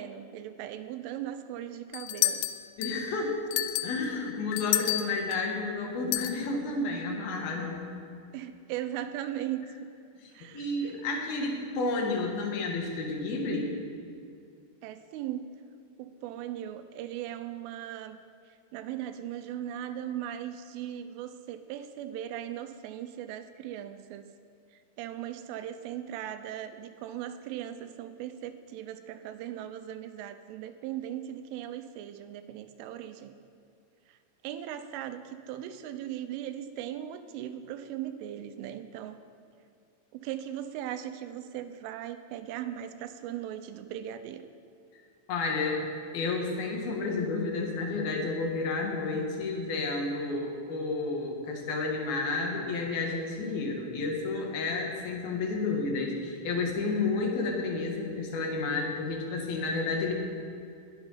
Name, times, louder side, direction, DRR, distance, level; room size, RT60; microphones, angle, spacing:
voice 1, 0.0-2.4 7.6-7.7 8.3-9.9 10.3-10.9 14.8-15.5 16.0-18.2 18.7-24.3 25.0-33.4 34.1-34.2 34.4-39.2 40.1-44.5, right 11 dB, 85° right, 10 dB, 3.2 m, -38 dB
sound 1, 1.9-3.1 3.5-5.5 6.1-6.3, left 15 dB, 80° left, 2.7 m, -30 dB
voice 2, 2.8-3.4 3.8-7.8 10.2-13.7 45.3-45.8 46.1-60.1, left 3 dB, 55° left, 0 dB, 3.4 m, -31 dB
21.0 x 8.9 x 5.8 m, 2.4 s
omnidirectional pair, 5.7 m